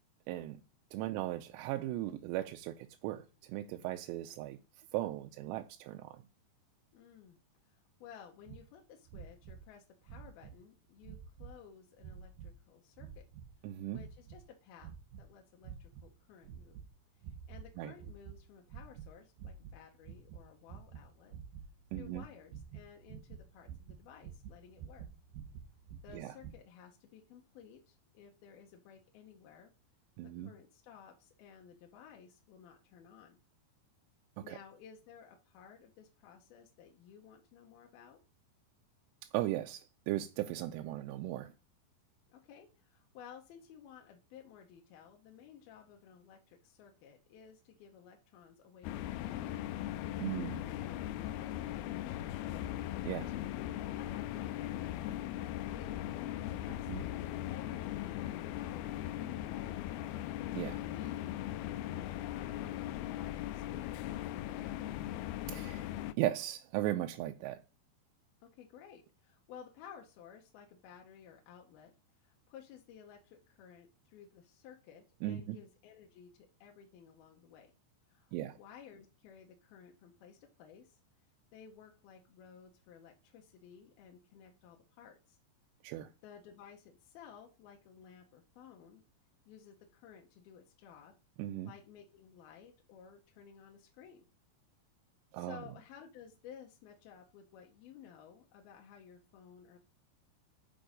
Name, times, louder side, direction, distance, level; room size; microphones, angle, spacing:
voice 1, 0.3-0.6 0.9-4.6 4.9-6.2 13.6-14.0 17.8-17.9 21.9-22.2 26.1-26.3 30.2-30.5 34.4-34.6 39.3-41.5 50.2-50.6 53.1-53.3 56.9-57.0 60.6-60.8 65.5-65.9 66.2-67.6 75.2-75.6 78.3-78.6 85.8-86.1 91.4-91.7 95.3-95.6, right 14 dB, 85° right, 2.7 m, -37 dB
voice 2, 6.9-7.4 7.7-13.3 13.8-16.8 17.2-21.3 22.0-25.1 26.0-29.7 30.2-33.4 34.4-38.2 42.3-52.8 53.3-59.8 60.9-61.2 61.6-64.7 68.4-71.9 72.2-77.7 78.1-81.0 81.5-85.4 86.2-89.0 89.5-91.1 91.6-94.3 95.4-99.8, left 8 dB, 70° left, 2.6 m, -56 dB
sound 1, 8.5-8.6 9.1-9.7 10.0-10.6 11.0-11.6 12.0-12.6 13.0-13.6 13.9-14.4 14.8-15.3 15.6-16.1 16.4-16.9 17.2-17.7 18.0-18.4 18.7-19.1 19.4-26.5, right 7 dB, 70° right, 2.5 m, -49 dB
sound 2, 48.8-66.1, left 13 dB, 90° left, 2.2 m, -39 dB
7.8 x 5.4 x 5.0 m
omnidirectional pair, 5.0 m